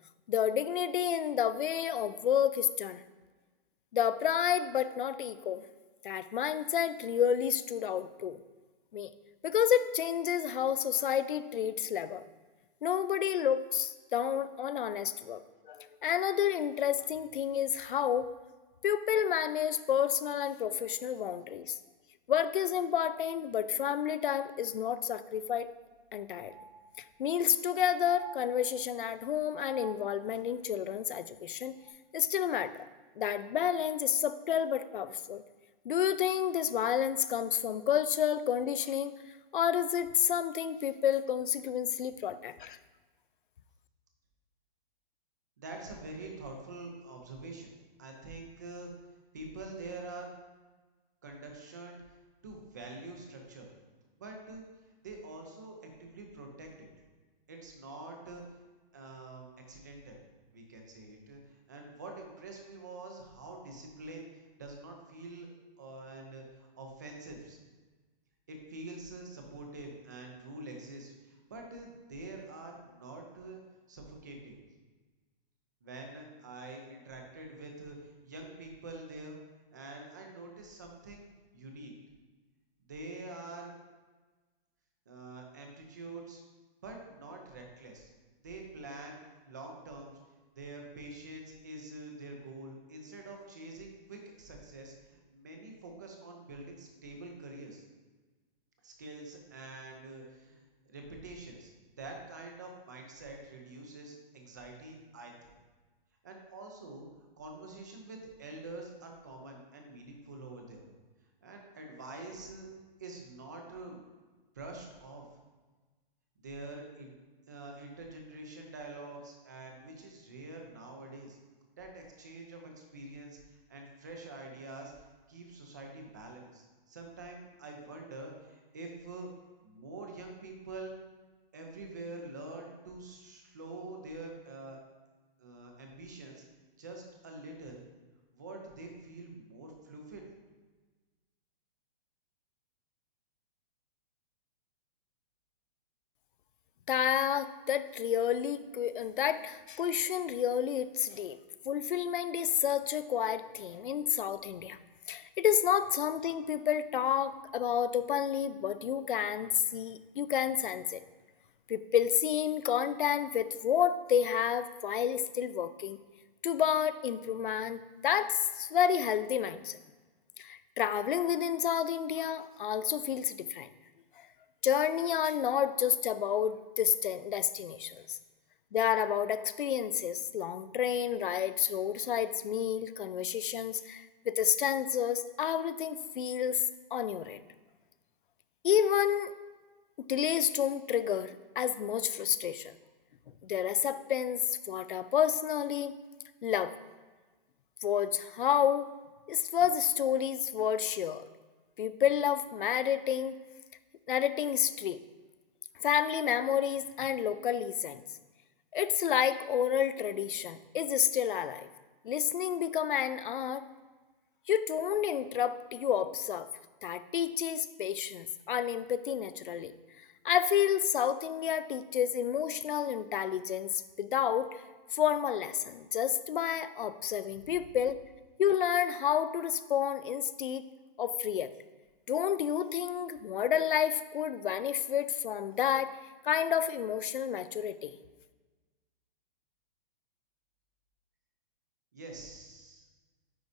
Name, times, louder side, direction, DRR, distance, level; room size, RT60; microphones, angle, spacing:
voice 1, 0.3-3.0 3.9-5.6 6.0-8.4 8.9-9.1 9.4-12.2 12.8-15.4 15.7-18.3 18.8-21.8 22.3-25.7 26.1-26.5 27.0-31.7 32.1-32.7 33.2-35.4 35.9-39.2 39.5-42.8 146.9-151.4 151.7-154.8 155.1-161.0 161.7-166.0 166.4-169.8 170.4-173.7 174.2-174.3 174.6-178.2 178.7-187.4 188.6-189.3 190.1-192.7 193.4-196.0 196.4-196.7 197.8-198.9 199.3-201.2 201.8-203.4 204.1-205.0 205.8-208.0 208.7-211.7 212.0-213.7 214.5-216.5 216.8-219.7 220.0-223.7 224.0-224.6 224.9-228.0 228.4-230.6 231.0-231.5 232.1-236.0 236.2-238.0, left 9 dB, 60° left, 14 dB, 0.4 m, -30 dB
sound 1, 25.5-25.6 25.9-26.0 26.4-27.4 28.0-29.1 29.5-30.5 31.8-31.9, right 5 dB, 65° right, 0.6 m, -50 dB
voice 2, 45.6-48.9 49.3-50.3 51.2-52.0 52.4-53.7 54.2-54.6 55.0-56.9 57.5-58.4 58.9-60.2 60.5-64.3 64.6-65.5 65.8-67.6 68.5-73.6 73.9-74.6 75.8-79.4 79.7-81.3 81.5-81.9 82.8-83.7 85.1-86.4 86.8-88.1 88.4-90.1 90.5-97.8 98.8-101.7 102.0-105.5 106.2-107.1 107.4-110.8 111.4-112.7 113.0-114.0 114.5-115.2 116.4-117.2 117.5-121.4 121.8-123.4 123.7-124.9 125.3-129.3 129.6-130.9 131.5-134.8 135.4-136.4 136.8-137.8 138.3-140.3 227.3-227.5 241.9-242.9, right 2 dB, 20° right, 2 dB, 0.5 m, -46 dB
9.4 x 4.7 x 2.6 m, 1.3 s
hypercardioid pair, 180°, 29 cm